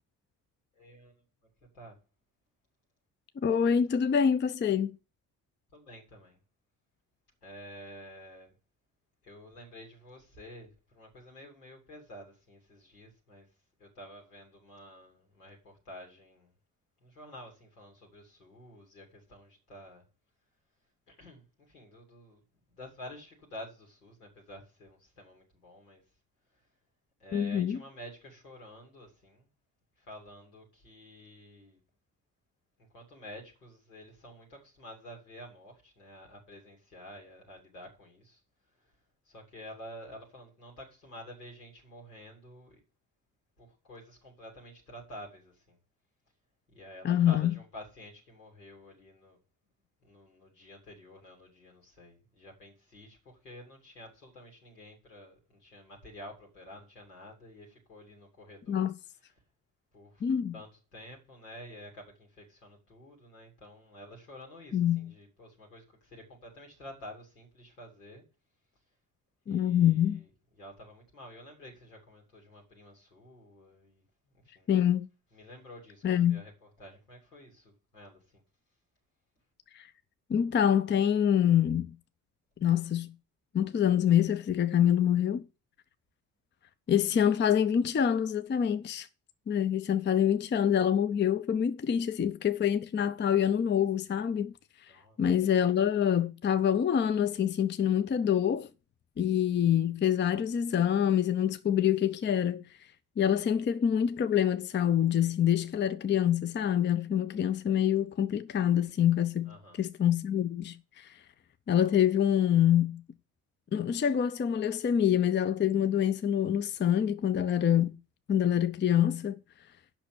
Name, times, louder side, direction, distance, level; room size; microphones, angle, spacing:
voice 1, 0.7-1.2 1.7-2.0 5.7-6.4 7.4-8.6 9.2-13.5 13.8-16.5 17.0-20.0 21.1-26.0 26.5-26.7 27.2-29.5 30.0-31.8 32.8-38.4 38.7-38.9 39.2-42.8 43.6-45.8 46.7-49.4 50.0-58.8 59.9-60.2 60.5-68.2 69.5-74.7 75.3-78.4 89.9-90.3 94.9-95.2 109.4-109.8, equal, 85° left, 2.7 m, -50 dB
voice 2, 3.4-4.9 27.3-27.8 47.0-47.5 58.7-58.9 60.2-60.5 64.7-65.1 69.5-70.2 74.7-75.1 76.0-76.4 79.7-79.9 80.3-82.0 82.6-83.1 83.5-85.5 86.9-89.1 89.5-94.5 95.2-98.7 99.2-102.6 103.2-109.5 109.8-111.2 111.7-113.0 113.7-118.0 118.3-119.4, left 9 dB, 25° left, 0.6 m, -26 dB
8.1 x 5.9 x 7.4 m
figure-of-eight pair, 45°, 46 cm